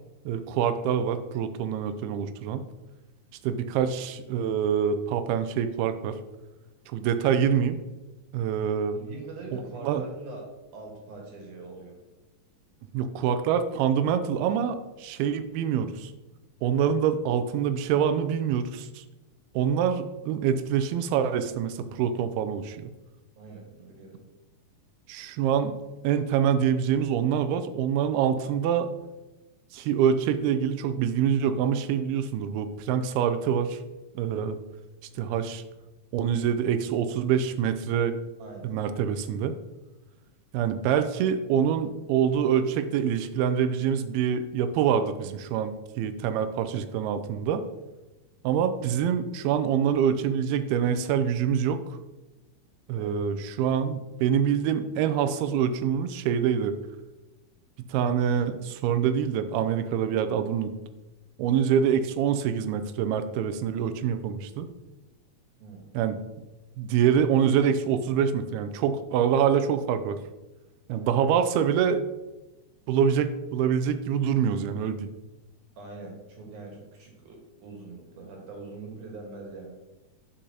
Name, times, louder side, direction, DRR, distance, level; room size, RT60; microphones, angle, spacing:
voice 1, 0.3-2.7 3.4-6.2 6.9-7.8 8.3-9.0 9.9-10.0 12.9-16.1 16.6-19.0 19.6-22.9 25.1-25.8 26.0-28.9 29.7-33.8 34.2-34.6 35.2-35.6 36.1-38.2 38.6-39.6 40.5-47.6 48.4-51.8 52.9-56.8 57.9-60.7 61.4-64.7 65.9-66.2 66.8-70.2 70.9-72.0 72.9-75.1, right 8 dB, 85° right, 10 dB, 2.4 m, -25 dB
voice 2, 8.9-10.5 10.7-12.0 23.4-24.2 38.4-38.8 53.0-53.2 65.6-65.9 70.9-71.3 75.8-79.7, right 3 dB, 60° right, 0 dB, 2.7 m, -43 dB
10.0 x 5.3 x 2.9 m, 1.1 s
omnidirectional pair, 4.5 m